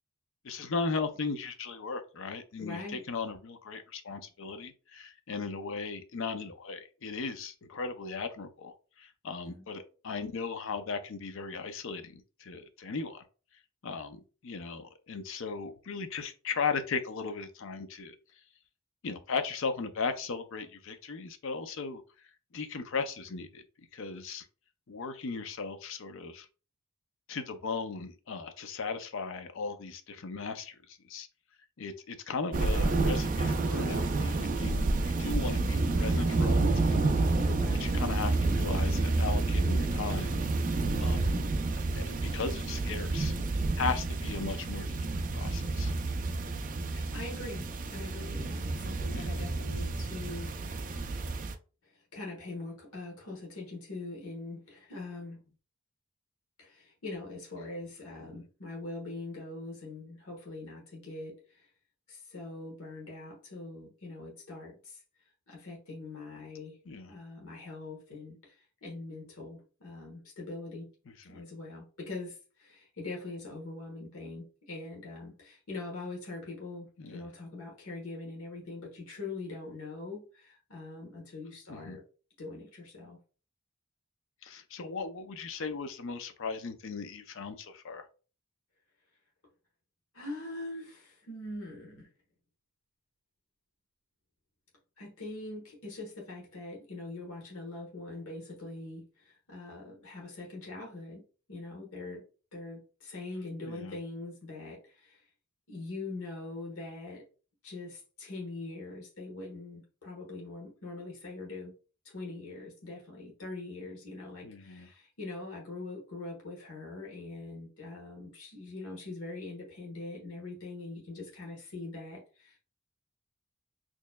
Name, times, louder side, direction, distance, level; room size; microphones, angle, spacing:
voice 1, 0.4-13.2 13.8-18.2 19.0-22.0 22.5-23.6 23.9-24.4 24.9-26.5 27.3-31.3 31.8-36.9 37.4-37.5 37.8-40.4 41.0-41.3 41.9-43.3 43.8-45.9 49.1-49.4 58.3-58.4 66.9-67.1 71.3-71.4 77.0-77.3 81.7-82.0 84.4-88.1 103.6-103.9 114.4-114.9, left 4 dB, 60° left, 0.5 m, -37 dB
voice 2, 2.6-3.0 9.4-9.7 37.4-38.0 46.8-51.1 51.8-55.4 56.6-61.7 62.1-65.0 65.5-66.8 67.1-70.9 71.3-82.0 82.4-83.2 90.1-92.1 95.0-101.2 101.5-102.2 102.5-105.2 105.7-107.3 107.6-111.7 112.0-122.6, left 2 dB, 75° left, 1.2 m, -43 dB
sound 1, 32.5-51.5, right 2 dB, 35° right, 0.3 m, -29 dB
4.3 x 3.0 x 2.2 m
head